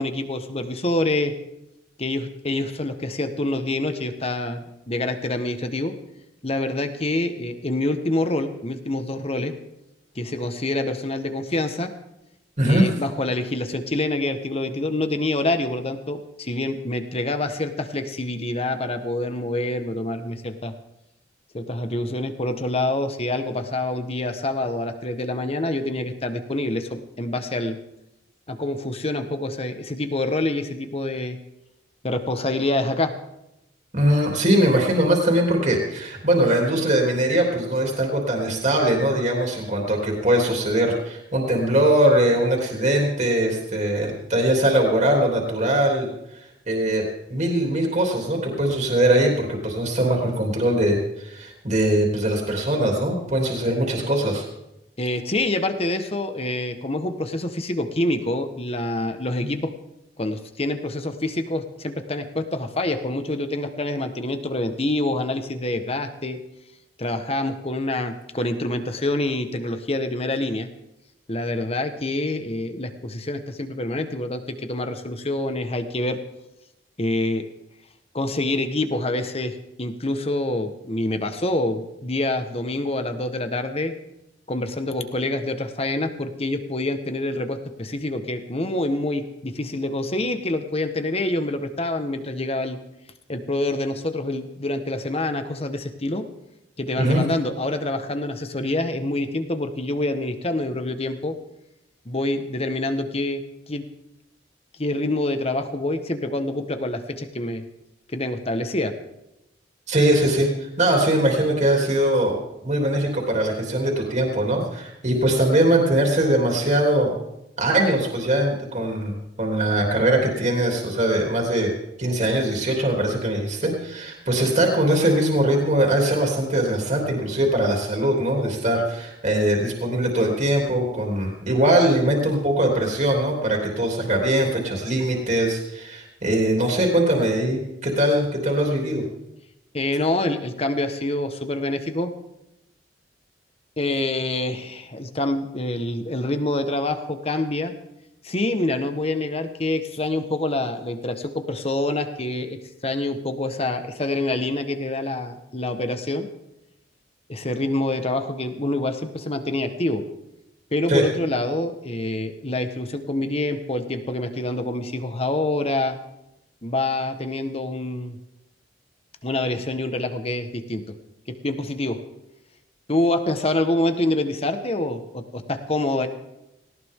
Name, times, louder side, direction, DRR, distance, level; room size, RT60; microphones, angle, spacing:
voice 1, 0.0-1.3 2.0-5.9 6.4-9.5 10.1-11.9 12.7-20.7 21.5-27.8 28.5-31.4 32.0-33.1 55.0-59.7 60.2-66.4 67.0-70.7 71.3-76.2 77.0-77.5 78.1-83.9 84.5-92.8 93.3-96.2 96.8-101.4 102.0-103.4 103.7-103.8 104.8-107.6 108.1-108.9 139.7-142.1 143.8-147.7 148.2-156.3 157.3-160.0 160.7-166.0 166.6-168.2 169.2-170.8 171.4-172.0 172.9-176.1, left 2 dB, 35° left, 8 dB, 1.4 m, -26 dB
voice 2, 12.6-12.9 33.9-46.1 46.7-47.0 47.3-54.5 59.4-59.5 97.0-97.2 109.9-117.1 117.6-121.7 122.0-139.0 160.9-161.0, right 1 dB, 40° right, 0 dB, 3.2 m, -21 dB
18.5 x 17.5 x 3.8 m, 0.87 s
head